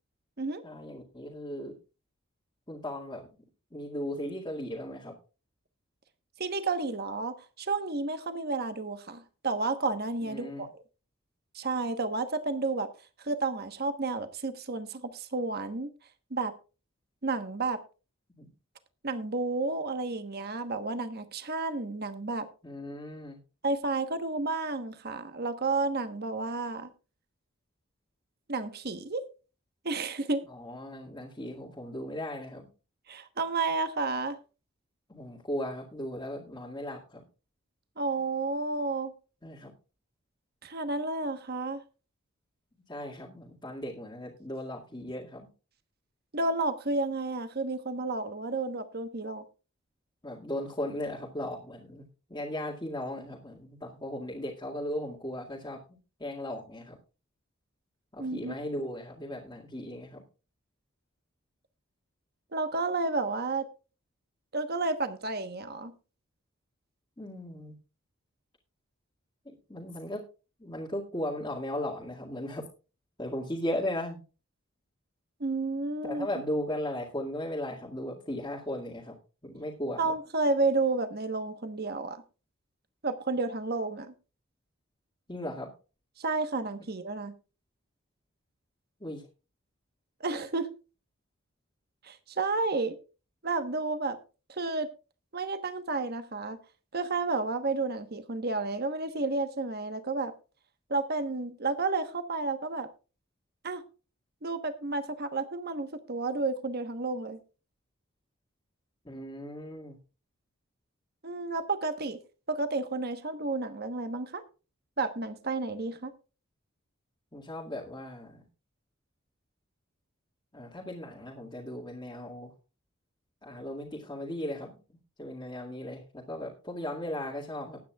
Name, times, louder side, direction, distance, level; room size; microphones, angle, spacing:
voice 1, 0.6-1.7 2.7-3.3 3.7-5.1 10.2-10.7 18.4-18.5 22.6-23.4 30.5-32.7 35.1-37.2 39.4-39.7 42.9-45.5 50.2-57.0 58.1-60.2 67.2-67.8 69.5-70.2 70.6-72.6 73.2-74.2 76.0-79.2 79.4-80.1 85.3-85.7 89.0-89.3 109.0-110.0 117.3-118.4 120.5-122.5 123.4-127.8, left 1 dB, 20° left, 2.1 m, -37 dB
voice 2, 6.4-10.8 11.5-12.9 13.2-15.9 16.3-16.5 17.2-17.8 19.0-22.5 23.6-26.9 28.5-29.2 29.8-30.4 33.1-34.4 38.0-39.1 40.6-41.8 46.3-49.4 58.2-58.5 62.5-63.7 64.5-65.9 75.4-76.3 80.0-82.2 83.0-84.1 86.2-87.3 90.2-90.7 92.0-92.9 93.4-94.2 94.5-94.9 95.3-96.6 96.9-100.3 100.9-102.9 103.6-103.8 104.4-107.4 111.2-112.2 112.5-114.4 115.0-116.1, right 3 dB, 45° right, 1.2 m, -31 dB
19.5 x 9.4 x 2.4 m
head